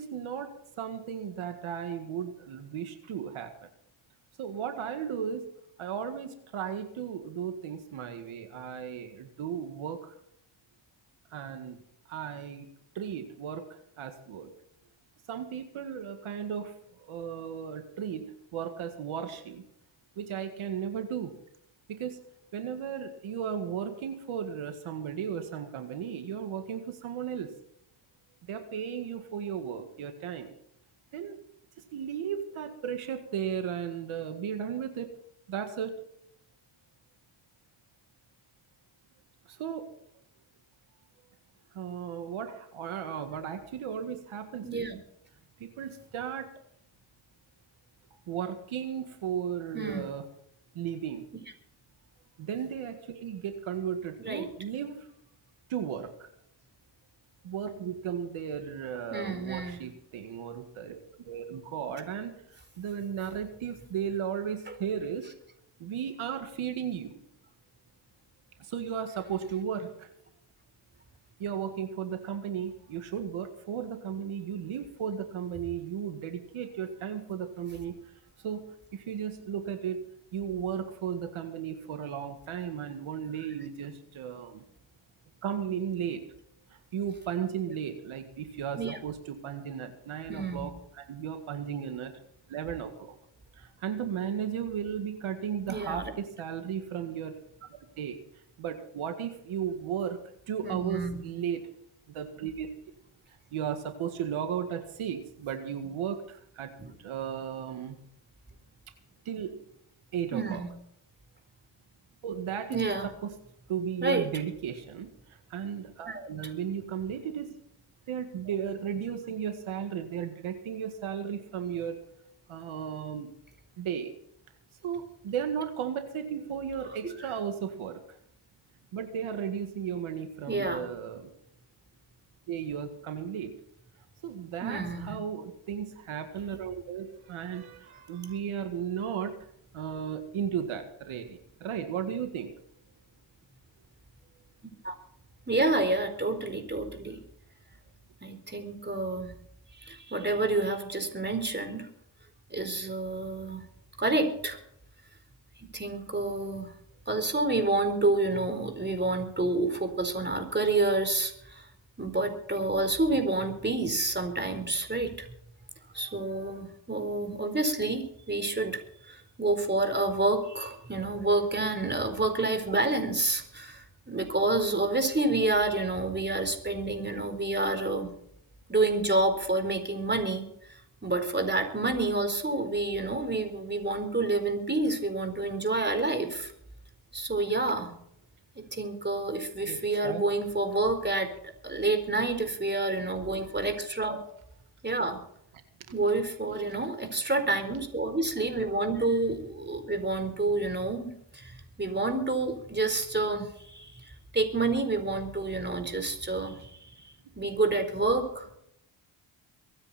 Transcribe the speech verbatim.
not something that I would wish to happen. So what I'll do is I always try to do things my way. I do work and I treat work as work. Some people uh, kind of uh, treat work as worship, which I can never do, because whenever you are working for uh, somebody or some company, you are working for someone else. They are paying you for your work, your time. Then just leave that pressure there and uh, be done with it. That's it. So uh, what or, uh, what actually always happens is Yeah. people start working for Hmm. uh, living, Yeah. then they actually get converted to Right. live to work. Work become their uh, Hmm. Hmm. worship thing or their, their god, and the narratives they'll always hear is, we are feeding you, so you are supposed to work. You are working for the company, you should work for the company, you live for the company, you dedicate your time for the company. So if you just look at it, you work for the company for a long time and one day you just um, come in late, you punch in late, like if you are Yeah. supposed to punch in at nine Hmm. o'clock and you're punching in at eleven o'clock, and the manager will be cutting the Yeah. half day Right. salary from your uh, day. But what if you work two hours Hmm. late the previous day? You are supposed to log out at six, but you worked at um, till eight Hmm. o'clock. So that is Yeah. supposed to be your Right. dedication, and uh, the, Right. when you come late, it is they are, they are reducing your salary. They are deducting your salary from your um, day. So they are not compensating for your extra hours of work, but they are reducing your money from Yeah. the day you are coming late. So that's Hmm. how things happen around us, and we are not uh, into that really. Right? What do you think? Yeah, yeah, totally, totally. I think uh, whatever you have just mentioned is uh, correct. I think uh, also we want to, you know, we want to focus on our careers, but uh, also we want peace sometimes, right? So uh, obviously we should go for a work, you know, work and uh, work-life balance, because obviously we are, you know, we are spending, you know, we are uh, doing job for making money, but for that money also we, you know, we we want to live in peace. We want to enjoy our life. So yeah, I think uh, if if we are Exactly. going for work at late night, if we are, you know, going for extra, yeah, going for, you know, extra time, so obviously we want to we want to you know, we want to just uh, take money. We want to, you know, just uh, be good at work.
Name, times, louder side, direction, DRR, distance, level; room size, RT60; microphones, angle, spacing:
voice 1, 0.0-3.5 4.4-5.5 5.8-10.2 11.3-11.8 12.1-12.7 13.0-14.5 15.3-19.6 20.2-21.3 21.9-22.2 22.5-27.6 28.5-30.6 31.1-31.4 31.9-35.1 35.5-36.0 39.5-39.9 41.7-44.9 45.6-46.5 48.3-50.3 50.8-51.2 52.4-55.1 55.7-56.3 57.4-65.3 65.8-67.2 68.6-70.1 71.4-77.9 78.4-80.1 80.3-84.6 85.4-86.3 86.7-92.1 92.5-93.2 93.5-97.4 97.6-97.7 98.0-98.2 98.6-100.2 100.5-101.7 102.1-102.7 103.5-106.7 107.0-108.0 109.3-109.6 110.1-110.6 112.2-113.4 113.7-117.5 118.1-122.0 122.5-123.3 123.8-124.1 124.8-128.2 128.9-131.3 132.5-133.5 134.2-139.4 139.7-142.5 189.6-190.2, right 8 dB, 85° right, 7 dB, 2.0 m, -35 dB
voice 2, 44.6-44.9 49.7-50.0 54.2-54.5 59.1-59.8 64.7-64.8 88.8-89.0 90.3-90.7 95.7-96.0 100.6-101.2 106.8-106.9 110.3-110.7 112.7-113.1 114.0-114.3 116.1-116.3 126.9-127.3 130.5-130.8 134.6-135.2 144.8-145.0 145.5-147.2 148.2-149.3 149.8-151.9 152.5-153.6 154.0-154.6 155.6-156.7 157.1-161.7 162.0-165.3 165.9-178.1 178.7-186.5 187.1-187.9 188.6-191.3 191.6-194.2 194.8-195.2 195.9-208.5, right 2 dB, 20° right, 8 dB, 4.3 m, -29 dB
24.0 x 9.7 x 4.3 m, 0.71 s
cardioid pair, 75°, 48 cm